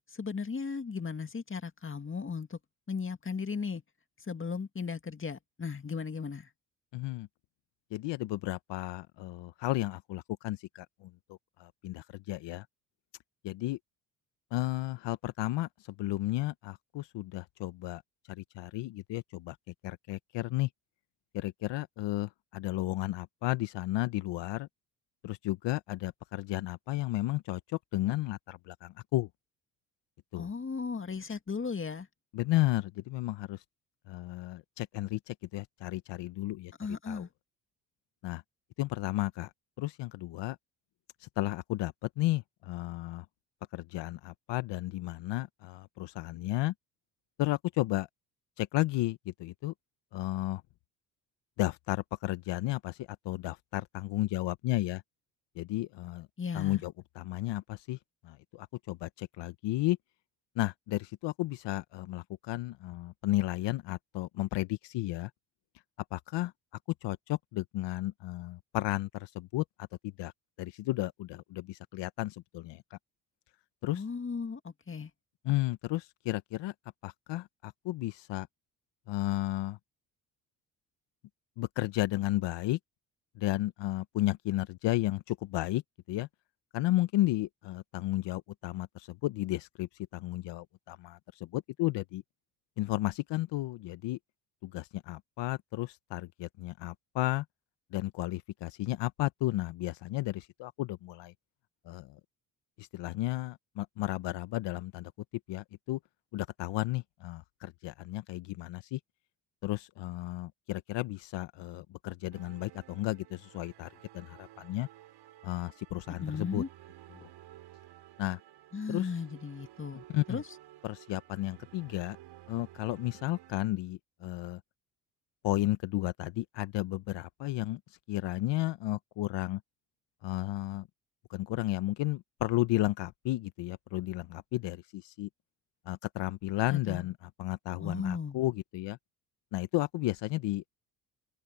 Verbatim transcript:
Sebenarnya gimana sih cara kamu untuk menyiapkan diri nih sebelum pindah kerja? Nah, gimana gimana? Mhm. Jadi ada beberapa, eee, hal yang aku lakukan sih Kak untuk, eee, pindah kerja ya. Jadi, eee, hal pertama sebelumnya aku sudah coba cari-cari gitu ya, coba keker-keker nih kira-kira, eee, ada lowongan apa di sana di luar, terus juga ada pekerjaan apa yang memang cocok dengan latar belakang aku, gitu. Oh, riset dulu ya? Benar, jadi memang harus, eee, check and recheck gitu ya, cari-cari dulu ya, cari Heeh tahu. heeh. Nah, itu yang pertama, Kak. Terus yang kedua, setelah aku dapat nih, eee, pekerjaan apa dan di mana, eee, perusahaannya, terus aku coba cek lagi gitu, itu, eee, daftar pekerjaannya apa sih atau daftar tanggung jawabnya ya. Jadi, eee, tanggung Iya. jawab utamanya apa sih? Nah, itu aku coba cek lagi. Nah, dari situ aku bisa, eee, melakukan, eee, penilaian atau memprediksi ya, apakah aku cocok dengan, eee, peran tersebut atau tidak? Dari situ udah udah udah bisa kelihatan sebetulnya ya, Kak. Terus Oh, oke. mmm, terus kira-kira apakah aku bisa, eee, bekerja dengan baik dan, eee, punya kinerja yang cukup baik gitu ya. Karena mungkin di, eee, tanggung jawab utama tersebut, di deskripsi tanggung jawab utama tersebut itu udah diinformasikan tuh. Jadi tugasnya apa, terus targetnya apa, dan kualifikasinya apa tuh. Nah, biasanya dari situ aku udah mulai, eee, istilahnya me meraba-raba dalam tanda kutip ya, itu udah ketahuan nih, eee, kerjaannya kayak gimana sih. Terus, eee, kira-kira bisa, eee, bekerja dengan baik atau enggak gitu sesuai target dan harapannya, eee, si perusahaan tersebut Mhm. gitu. Nah, terus Ah, jadi gitu. mhm, Terus? persiapan yang ketiga, eee, kalau misalkan di, eee, poin kedua tadi ada beberapa yang sekiranya, eee, kurang, eee, bukan kurang ya, mungkin perlu dilengkapi gitu ya, perlu dilengkapi dari sisi, eee, Apa keterampilan tuh? dan, eee, pengetahuan Oh. aku gitu ya. Nah, itu aku biasanya di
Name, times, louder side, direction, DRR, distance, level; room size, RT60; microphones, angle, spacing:
voice 1, 0.2-2.6 2.9-3.8 4.3-6.5 30.4-32.1 36.8-37.3 56.4-56.8 73.9-75.1 116.2-116.7 118.7-120.4 136.7-137.0 137.8-138.4, left 5 dB, 25° left, 2.2 m, -36 dB
voice 2, 6.9-7.3 7.9-12.6 13.4-13.8 14.5-15.7 16.0-18.0 18.3-19.6 19.8-20.7 21.3-24.7 25.2-29.3 30.3-30.5 32.3-33.6 34.1-36.7 37.1-37.3 38.2-38.4 38.8-39.5 39.8-40.6 41.2-43.2 43.7-46.7 47.4-48.1 48.6-49.7 50.1-50.6 51.6-55.0 55.6-56.3 56.5-58.0 58.2-60.0 60.6-65.3 66.1-66.5 67.0-69.6 70.0-70.3 70.6-72.8 73.8-74.0 75.4-76.7 77.0-78.5 79.1-79.8 81.6-82.8 83.4-85.8 86.1-86.3 86.7-92.2 92.8-94.2 94.6-97.4 97.9-101.3 101.9-102.2 102.8-105.1 105.5-106.0 106.3-109.0 109.6-114.9 115.4-116.6 117.1-117.3 118.2-118.4 118.9-119.1 120.1-120.4 120.8-122.2 122.5-124.6 125.4-127.8 128.1-129.6 130.2-130.8 131.3-135.3 135.9-139.0 139.5-140.7, left 17 dB, 65° left, 1.3 m, -33 dB
sound 1, 112.3-123.7, right 14 dB, 70° right, 7.7 m, -54 dB
open air
hypercardioid pair, 60°, 45 cm